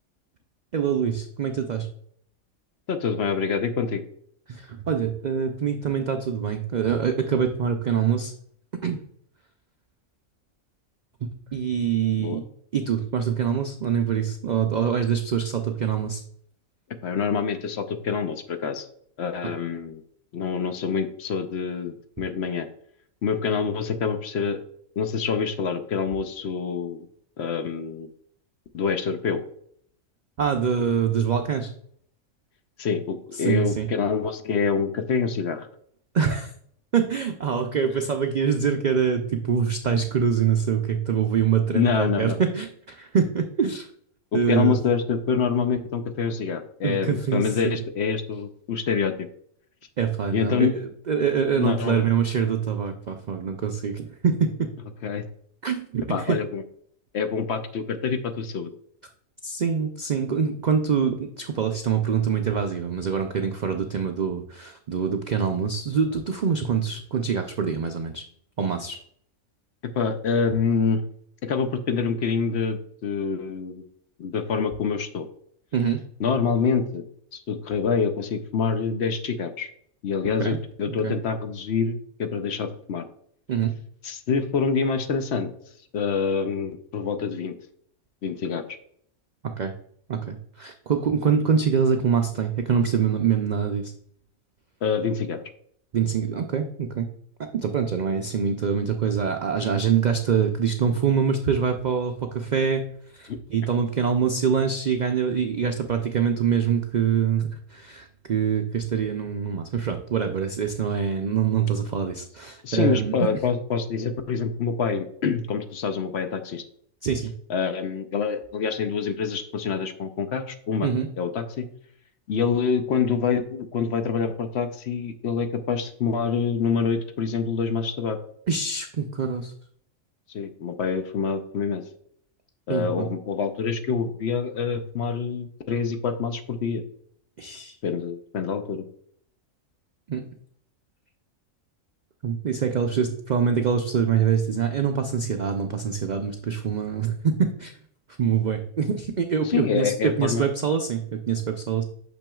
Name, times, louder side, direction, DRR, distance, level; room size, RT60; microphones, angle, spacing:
voice 1, 0.7-1.9 4.5-8.3 8.8-9.0 11.2-12.4 12.7-16.2 30.4-31.7 33.3-33.9 36.1-36.5 36.9-43.9 44.3-44.7 46.8-47.8 50.0-54.7 55.6-56.4 59.4-68.2 68.6-69.0 75.7-76.0 80.4-80.6 80.9-81.1 83.5-83.7 89.4-89.7 90.1-93.9 95.9-97.1 97.5-102.9 103.1-113.3 117.0-117.3 120.8-121.1 128.5-129.5 132.7-133.1 137.4-137.8 140.1-140.2 142.2-147.7 148.2-151.8, right 7 dB, 80° right, 5 dB, 0.4 m, -25 dB
voice 2, 2.9-4.0 12.2-12.4 17.0-18.8 19.2-20.0 20.3-22.7 23.2-24.6 25.0-27.1 27.4-28.1 28.7-29.4 32.8-35.7 41.7-42.4 44.3-49.1 50.3-50.7 51.6-52.0 55.0-55.2 56.1-56.6 57.1-58.7 69.8-71.0 71.4-73.8 74.2-75.3 76.2-77.0 77.3-79.7 80.0-83.0 84.0-85.5 85.9-87.5 88.2-88.6 94.8-95.4 103.3-103.4 112.6-116.6 117.5-120.9 121.2-121.7 122.3-128.2 130.3-131.8 132.7-136.8 137.8-138.8 149.4-150.5, left 6 dB, 60° left, 8 dB, 0.8 m, -26 dB
8.8 x 6.2 x 2.3 m, 0.66 s
omnidirectional pair, 1.4 m